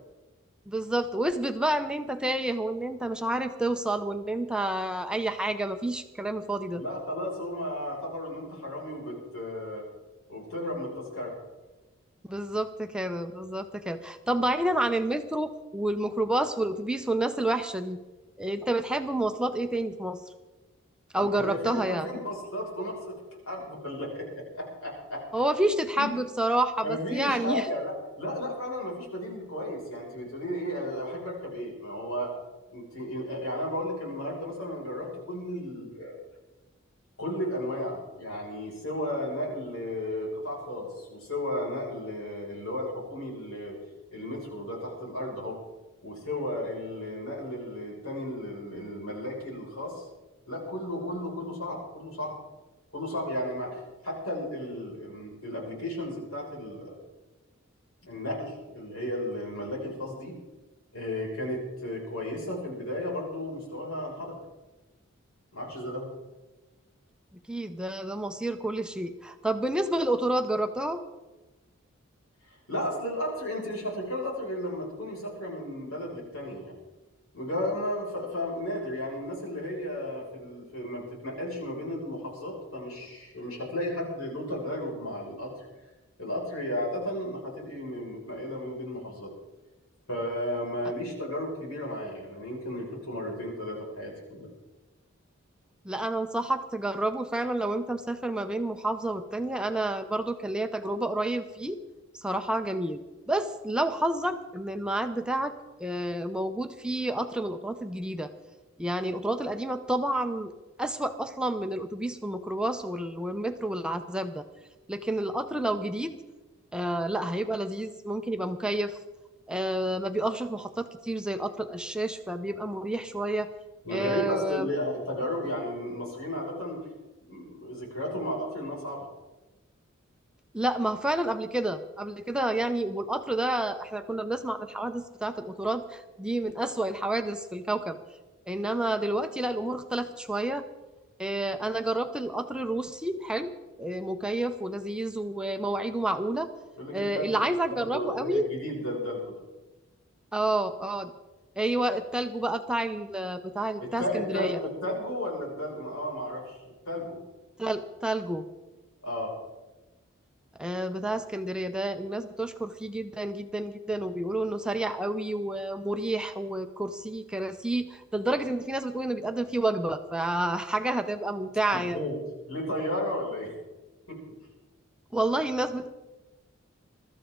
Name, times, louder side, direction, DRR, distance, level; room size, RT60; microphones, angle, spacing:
voice 1, 0.7-6.8 12.3-18.0 18.4-20.2 21.1-22.1 25.3-27.7 67.5-71.0 95.8-101.8 102.1-103.0 103.3-105.5 105.8-108.3 108.8-110.5 110.8-114.4 114.9-116.2 116.7-119.0 119.5-123.5 123.9-124.7 130.5-138.0 138.5-140.7 141.2-143.5 143.8-146.5 146.9-148.5 150.3-151.1 151.6-154.6 157.6-158.5 160.6-172.0 175.1-175.9, right 1 dB, 5° right, 7 dB, 0.6 m, -29 dB
voice 2, 6.7-9.8 10.3-11.3 21.2-23.2 23.5-24.2 24.5-25.2 26.0-26.1 26.8-32.3 32.7-36.1 37.2-43.8 44.1-45.6 46.0-50.0 50.5-52.3 52.9-57.0 58.0-60.4 60.9-64.4 65.5-66.1 72.5-76.7 77.3-85.7 86.2-89.3 90.1-94.5 123.8-126.8 127.3-129.1 146.8-147.5 147.9-149.3 154.0-157.2 159.0-159.4 171.7-172.2 172.5-173.5 174.1-174.2, left 1 dB, 90° left, -2 dB, 6.1 m, -34 dB
22.0 x 13.5 x 3.8 m, 1.1 s
head